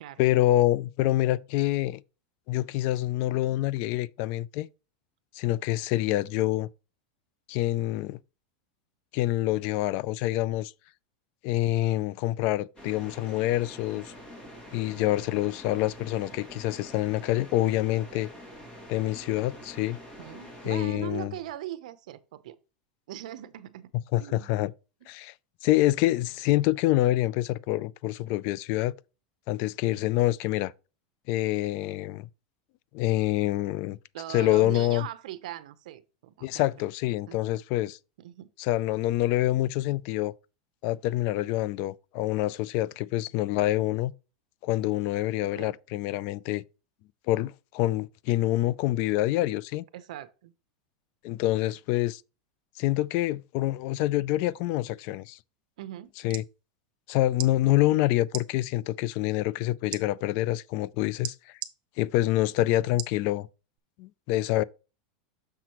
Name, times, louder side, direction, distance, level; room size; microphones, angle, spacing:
voice 1, 0.2-2.0 2.5-4.7 5.4-6.7 7.5-8.2 9.1-10.7 11.4-14.1 14.7-18.3 18.9-20.0 20.6-21.3 24.1-24.7 25.1-25.3 25.6-28.9 29.5-30.7 31.3-32.3 32.9-34.0 34.3-35.1 36.4-38.0 38.6-40.3 40.8-44.1 44.6-46.6 47.3-49.8 51.2-52.2 52.8-55.4 56.2-56.4 57.1-61.3 62.0-63.5 64.0-64.6, left 15 dB, 45° left, 0.4 m, -26 dB
sound 1, 12.8-20.8, equal, 20° left, 2.1 m, -46 dB
voice 2, 20.2-22.6 23.1-23.9 24.2-24.7 34.1-36.7 37.3-37.4 38.2-38.5 45.5-45.8 49.9-50.5 55.8-56.1, right 13 dB, 75° right, 0.8 m, -40 dB
sound 2, 56.0-56.5 57.3-57.5 58.3-58.5 59.9-60.0 61.2-61.7 63.0-63.2 63.8-63.9, right 13 dB, 35° right, 0.6 m, -36 dB
7.0 x 5.9 x 3.0 m
supercardioid pair, 160°, 4 cm